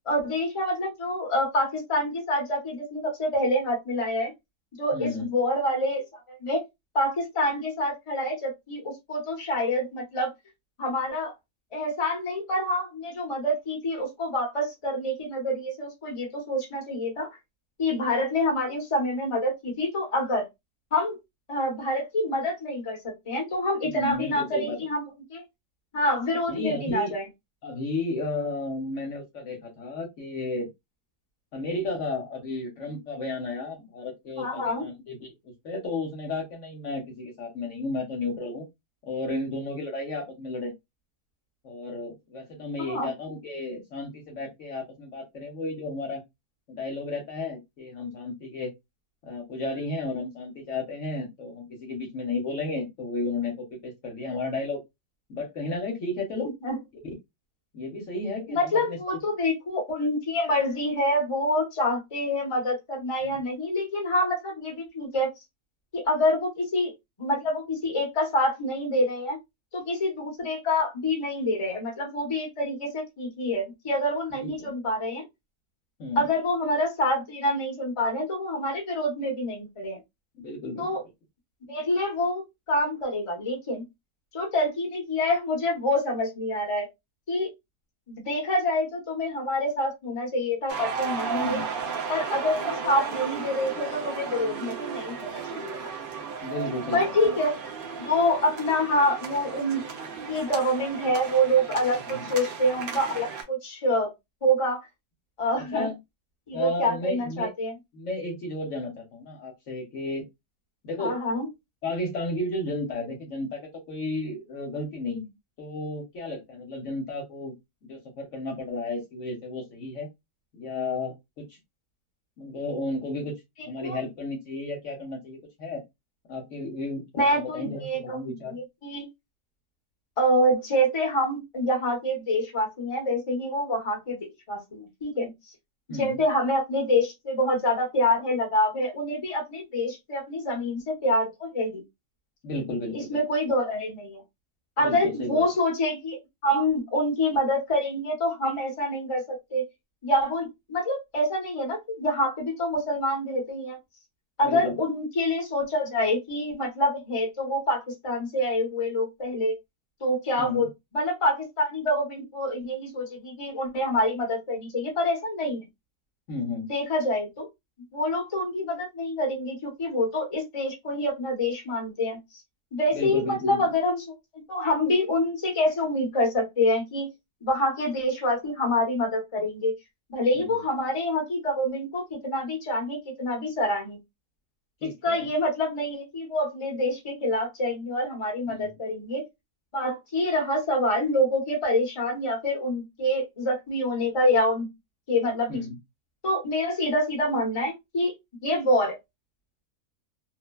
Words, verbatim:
अ, देश है मतलब जो अ, पाकिस्तान के साथ जाके जिसने सबसे पहले हाथ मिलाया है, जो इस हुँ। वॉर वाले समय में पाकिस्तान के साथ खड़ा है, जबकि उसको तो शायद मतलब हमारा एहसान नहीं, पर हाँ, हमने जो मदद की थी उसको वापस करने के नज़रिए से उसको ये तो सोचना चाहिए था कि भारत ने हमारी उस समय में मदद की थी, तो अगर हम अ, भारत की मदद नहीं कर सकते हैं, तो हम इतना हुँ, भी ना बिल्कुल सही करें बात कि है। हम उनके हाँ, विरोध नहीं, में भी ना अभी जाएँ। अभी अ, मैंने उसका देखा था कि अमेरिका का अभी ट्रम्प का बयान आया भारत के हाँ, हाँ। पाकिस्तान के भी उस पे, तो उसने कहा कि नहीं मैं किसी के साथ में नहीं हूँ, मैं तो न्यूट्रल हूँ और इन दोनों की लड़ाई है, आपस में लड़े। और वैसे तो मैं यही हाँ, चाहता हूँ कि शांति से बैठ के आपस में बात करें, वही जो हमारा डायलॉग रहता है कि हम शांति के अ, पुजारी हैं और हम शांति चाहते हैं, तो हम किसी के बीच में नहीं बोलेंगे, तो वही उन्होंने कॉपी पेस्ट कर दिया हमारा डायलॉग। बट कहीं ना कहीं ठीक है, चलो ये भी ये भी सही है कि हम मतलब अपने वो स्टैंड। तो देखो उनकी मर्जी है, वो चाहते हैं मदद करना या नहीं, लेकिन हाँ मतलब ये भी ठीक है कि अगर वो किसी मतलब वो किसी एक का साथ नहीं दे रहे हैं, तो किसी दूसरे का भी नहीं दे रहे हैं, मतलब वो भी एक तरीके से ठीक ही है कि अगर वो नहीं बिल्कुल। चुन पा रहे हैं, हम्म। अगर वो हमारा साथ देना नहीं चुन पा रहे हैं, तो वो हमारे विरोध में भी नहीं खड़े हैं। बिल्कुल बिल्कुल तो बिल्कुल। मेरे लिए वो काम करेगा, लेकिन जो टर्की ने किया है मुझे वो समझ नहीं आ रहा है कि देखा जाए तो तुम्हें हमारे साथ होना चाहिए था, पर तुम नहीं हुए। पर अगर तुम साथ नहीं दे रहे थे तो तुम्हें विरोध में भी नहीं होना चाहिए था। बिल्कुल सही पर बात है। ठीक है, वो अपना हाँ वो उनकी गवर्नमेंट है, वो लोग अलग कुछ सोचते हैं, उनका अलग कुछ अ, होगा अ, अच्छा। कि वो अ, क्या मैं करना मैं चाहते हैं। मैं एक चीज और जानना चाहता हूँ ना आपसे कि देखो, हाँ, हाँ। पाकिस्तान की भी जो जनता है, देखिए जनता के तो कोई अ, गलती नहीं है, तो क्या लगता है मतलब जनता को जो सफर करना पड़ रहा है इसकी वजह से, वो सही है या कुछ उनको उनको भी कुछ हमारी देखो, हेल्प करनी चाहिए या क्या करना चाहिए, कुछ है आपके व्यू थोड़ा सा मैं तो बताएंगे, ये आपके विचार। कहूंगी कि अ, जैसे हम यहाँ के देशवासी हैं, वैसे ही वो वहाँ के देशवासी हैं, ठीक है। हम्म। जैसे हमें अपने देश से बहुत ज्यादा प्यार है, लगाव है, उन्हें भी अपने देश से, अपनी जमीन से प्यार तो है ही। बिल्कुल बिल्कुल इसमें बिल्कुल। कोई दो राय नहीं है। अगर बिल्कुल सही वो बात है। सोचे कि हम उनकी मदद करेंगे तो हम ऐसा नहीं कर सकते, या वो मतलब ऐसा नहीं है ना कि यहाँ पे भी तो मुसलमान रहते ही हैं। अगर बिल्कुल। उनके लिए सोचा जाए कि मतलब है तो वो पाकिस्तान से आए हुए लोग पहले, तो क्या वो हम्म। मतलब पाकिस्तानी गवर्नमेंट को यही सोचेगी कि उन्हें हमारी मदद करनी चाहिए, पर ऐसा नहीं है। हम्म। हम्म। देखा जाए तो वो लोग तो उनकी मदद नहीं करेंगे, क्योंकि वो तो इस देश को ही अपना देश मानते हैं। वैसे बिल्कुल ही बिल्कुल मतलब बिल्कुल। अगर हम सोचें तो हम भी उनसे कैसे उम्मीद कर सकते हैं कि वहां के देशवासी हमारी मदद करेंगे, भले ही वो हम्म। हमारे यहाँ की गवर्नमेंट को कितना भी चाहे, कितना भी सराहें। ठीक इसका है। ये मतलब नहीं है कि वो अपने देश के खिलाफ जाएंगे और हमारी मदद हम्म। करेंगे। बाकी रहा सवाल लोगों के परेशान या फिर उनके जख्मी होने का, या उनके मतलब, हम्म। तो मेरा सीधा सीधा मानना है कि ये वॉर है।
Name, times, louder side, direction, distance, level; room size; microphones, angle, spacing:
voice 1, 0.1-4.3 4.8-6.6 6.9-10.3 10.8-11.3 11.7-17.3 17.8-20.5 20.9-21.2 21.5-25.4 25.9-27.3 34.4-34.8 42.8-43.1 56.6-56.8 58.5-65.3 65.9-66.9 67.2-69.4 69.7-75.2 76.2-80.0 80.8-81.0 81.7-83.8 84.3-86.9 87.3-87.5 88.1-91.6 92.1-95.9 96.9-97.6 98.0-99.8 100.3-104.1 104.4-104.9 105.4-105.9 106.5-107.7 111.0-111.5 123.8-124.0 127.2-129.1 130.2-135.3 135.9-141.8 142.9-144.2 144.8-146.2 146.4-149.7 150.0-153.8 154.4-159.5 160.0-160.7 160.9-165.6 166.6-167.5 167.9-172.2 172.7-174.0 174.3-177.1 177.4-179.7 180.1-184.0 184.8-189.2 189.7-194.7 195.1-195.6 196.2-198.1 198.4-199.0, left 1 dB, 30° left, 0.7 m, -26 dB
voice 2, 4.9-5.3 23.8-24.8 26.5-27.2 27.6-30.7 31.5-38.7 39.1-40.7 41.6-46.2 46.7-48.7 49.2-54.8 55.3-56.5 57.7-59.0 63.2-63.4 74.3-74.7 76.0-76.3 80.4-80.9 91.3-91.7 96.4-97.1 102.1-102.3 105.6-106.0 106.5-107.5 107.9-110.2 110.8-111.2 111.8-113.6 113.9-117.5 117.9-120.1 120.5-121.6 122.4-123.3 123.7-125.8 126.3-128.5 135.9-136.2 142.4-143.2 144.8-145.4 154.4-154.8 160.4-160.7 166.3-166.7 172.9-173.6 180.3-180.6 184.8-185.3 188.5-188.7 195.5-195.8, left 2 dB, 60° left, 1.0 m, -33 dB
sound 1, 90.7-103.4, right 6 dB, 80° right, 0.4 m, -35 dB
2.7 x 2.1 x 2.2 m
omnidirectional pair, 1.6 m